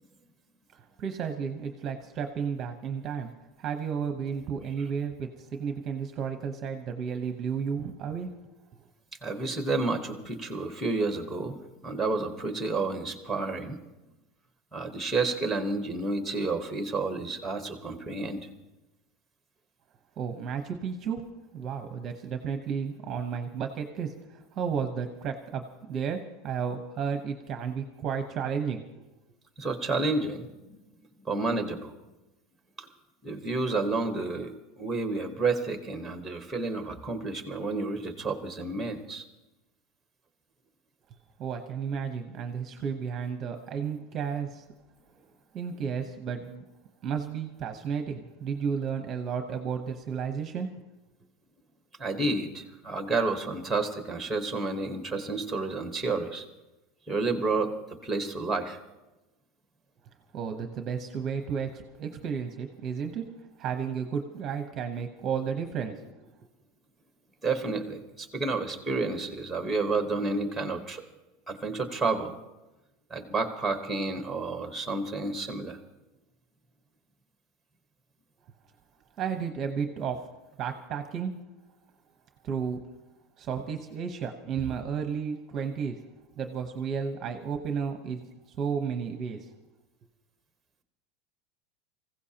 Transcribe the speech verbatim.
Precisely, it's like stepping back in time. Have you ever been to anywhere with significant historical site that really blew you away? I visited Machu Picchu a few years ago, and that was a pretty awe-inspiring. Uh, the sheer scale and ingenuity of it all is hard to comprehend. Oh, Machu Picchu? Wow, that's definitely on my bucket list. How was the trek up there? I have heard it can be quite challenging. It was challenging, but manageable. The views along the way were breathtaking, and the feeling of accomplishment when you reach the top is immense. Oh, I can imagine. And the history behind the Incas, Incas, but must be fascinating. Did you learn a lot about their civilization? I did. Our guide was fantastic and shared so many interesting stories and theories. He really brought the place to life. Oh, that's the best way to ex- experience it, isn't it? Having a good guide can make all the difference. Definitely. Speaking of experiences, have you ever done any kind of tr adventure travel, like backpacking or something similar? I did a bit of backpacking through Southeast Asia in my early twenties. That was real eye opener in so many ways.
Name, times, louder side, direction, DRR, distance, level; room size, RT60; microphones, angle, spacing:
voice 1, 1.0-3.3 3.6-8.3 20.2-21.2 21.5-28.8 41.4-44.6 45.5-46.6 47.0-50.7 60.3-63.2 63.6-66.0 79.2-80.2 80.6-81.3 82.4-82.8 83.4-86.0 86.4-88.2 88.5-89.5, right 6 dB, 25° right, 6 dB, 0.9 m, -32 dB
voice 2, 9.2-13.8 14.7-18.5 29.6-30.8 31.2-31.9 32.8-32.9 33.2-39.2 52.0-56.4 57.1-58.8 67.4-71.0 71.5-72.3 73.1-75.8, right 3 dB, ahead, 6 dB, 1.1 m, -30 dB
25.5 x 15.5 x 2.9 m, 1.0 s
supercardioid pair, 180°, 0 cm